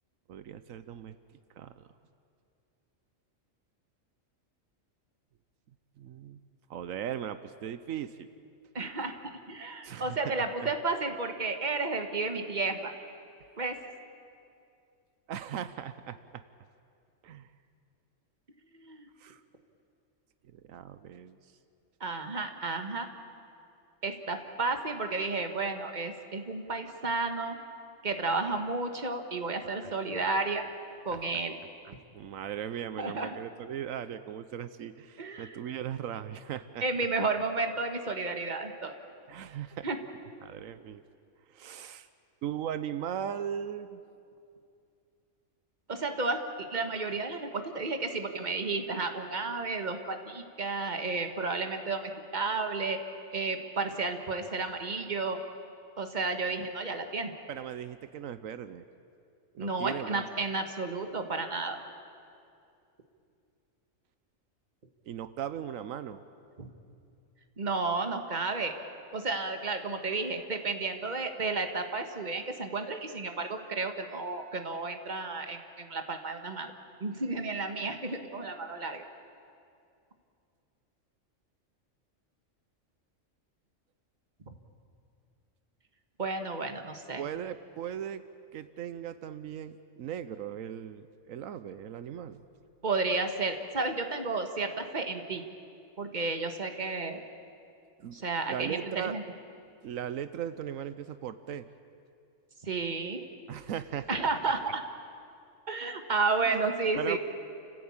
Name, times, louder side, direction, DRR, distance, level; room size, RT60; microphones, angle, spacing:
voice 1, 0.3-1.1 1.6-1.9 6.0-6.4 6.7-8.3 9.8-10.7 15.3-16.4 17.2-17.5 19.2-19.4 20.5-21.4 29.8-29.9 31.1-31.2 31.8-36.8 39.3-39.9 40.4-41.0 41.5-42.1 42.4-44.0 57.5-58.8 59.5-60.2 65.1-66.2 87.2-88.2 88.5-92.4 98.0-98.2 98.5-99.1 99.8-101.7 103.5-104.3 106.5-106.6 106.9-107.2, right 9 dB, 85° right, 12 dB, 1.1 m, -38 dB
voice 2, 8.7-12.9 13.6-13.8 18.7-19.1 22.0-23.1 24.0-27.6 28.0-30.7 31.0-31.6 33.0-33.4 35.2-35.7 36.8-38.9 39.8-40.0 45.9-53.0 53.3-55.4 56.0-57.3 59.6-61.8 66.6-66.7 67.6-68.7 69.1-76.7 77.0-79.0 86.2-87.2 92.8-95.4 96.0-97.2 98.1-99.2 102.6-103.2 104.1-104.8 105.7-107.2, right 3 dB, 35° right, 6 dB, 1.6 m, -32 dB
29.0 x 15.5 x 8.8 m, 2.5 s
omnidirectional pair, 1.4 m